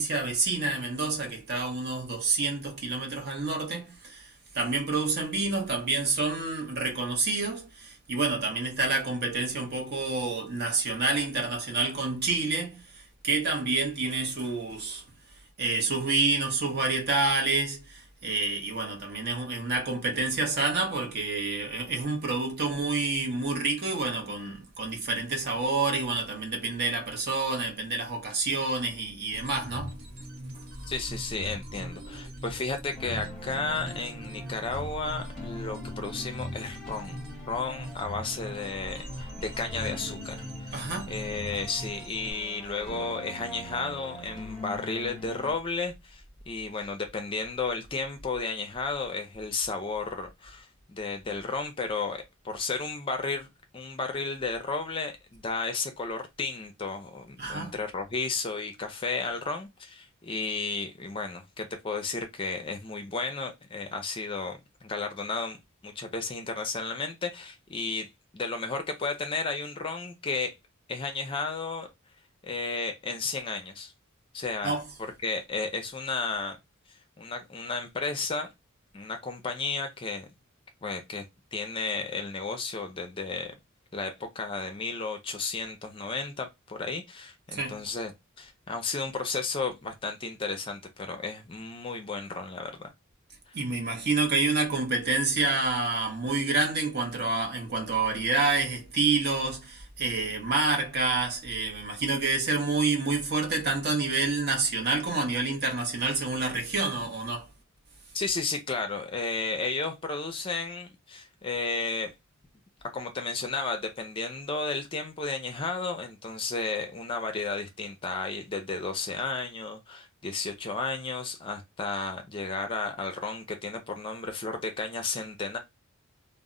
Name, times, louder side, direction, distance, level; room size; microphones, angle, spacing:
voice 1, 0.0-4.3 4.5-15.0 15.6-29.9 40.7-41.1 57.4-57.7 74.6-74.8 87.5-87.8 93.5-107.5, right 3 dB, 50° right, 0.7 m, -28 dB
sound 1, 29.3-42.3, equal, 80° right, 0.8 m, -41 dB
voice 2, 30.9-37.2 37.5-53.5 53.7-65.6 65.8-70.5 70.9-71.9 72.4-73.9 74.3-74.8 75.2-76.6 77.2-78.5 78.9-80.3 80.8-81.2 81.5-83.5 83.9-92.7 93.5-93.6 108.1-112.1 112.9-125.6, left 3 dB, 25° left, 0.4 m, -33 dB
sound 2, 32.9-45.5, left 1 dB, ahead, 0.8 m, -43 dB
2.0 x 2.0 x 3.6 m
head